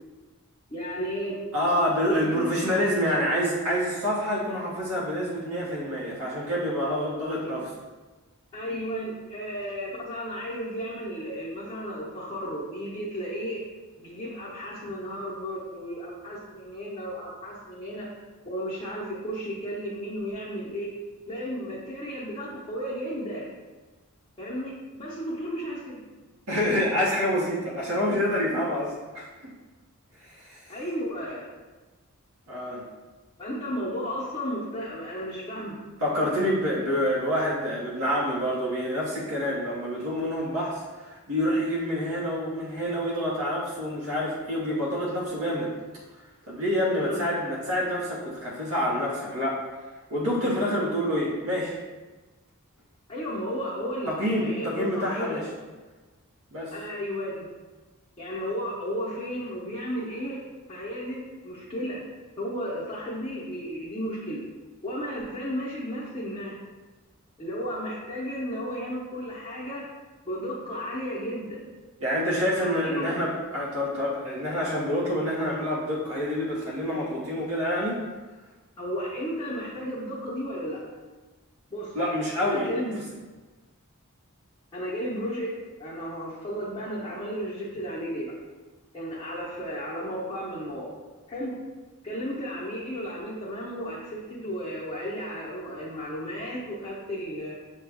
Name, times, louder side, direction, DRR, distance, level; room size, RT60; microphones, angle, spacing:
voice 1, 0.7-1.4 2.0-2.8 8.5-13.6 14.0-18.1 18.4-20.9 21.3-23.5 24.4-26.0 30.7-31.5 33.4-35.8 46.9-47.3 53.1-55.5 56.7-57.5 58.2-60.4 60.7-62.0 62.4-64.4 64.8-66.5 67.4-69.8 70.2-71.6 72.5-73.1 78.8-80.8 81.7-81.9 82.4-83.0 84.7-85.5 85.8-88.3 88.9-90.9 91.3-91.5 92.0-97.6, equal, 20° left, -9 dB, 0.8 m, -33 dB
voice 2, 1.5-7.7 26.5-29.3 30.2-30.8 32.5-32.8 36.0-45.7 46.5-49.6 50.1-51.8 54.1-55.5 56.5-56.7 72.0-78.0 81.9-82.8, equal, 75° right, -6 dB, 1.0 m, -27 dB
6.4 x 2.3 x 3.4 m, 1.3 s
head